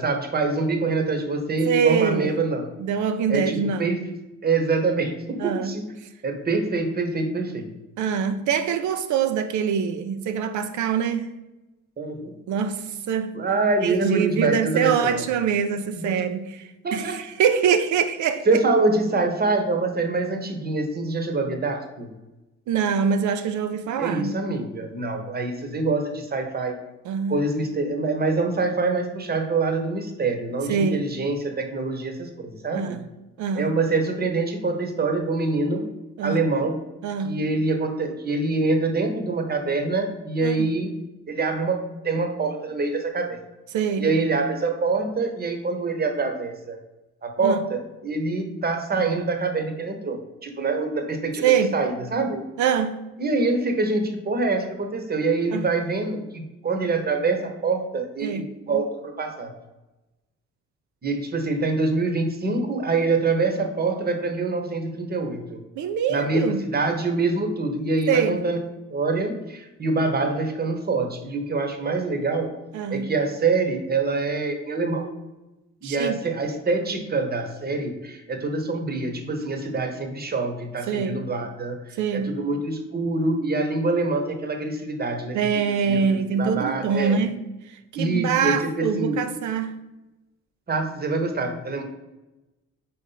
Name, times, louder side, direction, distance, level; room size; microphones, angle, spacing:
voice 1, 0.0-2.7 3.3-4.1 4.4-5.9 6.2-7.7 12.0-12.4 13.3-15.2 15.9-16.2 16.8-17.2 18.5-22.1 24.0-26.8 27.3-33.0 33.5-35.8 36.2-36.8 37.2-40.9 41.3-43.4 44.0-46.8 47.2-52.4 53.2-59.5 61.0-65.6 66.1-68.6 68.9-72.5 72.9-75.1 75.8-85.4 85.8-87.2 87.9-89.2 90.7-91.8, right 3 dB, 30° right, 1.0 m, -25 dB
voice 2, 1.7-2.5 2.8-3.9 5.4-5.8 6.0-6.1 8.0-11.3 12.5-13.3 13.8-18.6 22.7-24.3 27.1-27.4 30.7-31.0 32.7-33.0 33.4-33.7 36.2-36.4 37.0-37.4 40.4-40.7 43.7-44.1 47.4-47.6 51.4-51.7 52.6-53.0 55.5-55.7 58.2-58.5 65.8-66.6 68.1-68.4 72.7-73.1 75.8-76.2 80.9-81.3 82.0-82.4 85.3-87.4 87.7-89.8, right 7 dB, 75° right, 0.6 m, -24 dB
4.8 x 4.2 x 5.6 m
cardioid pair, 90°, 30 cm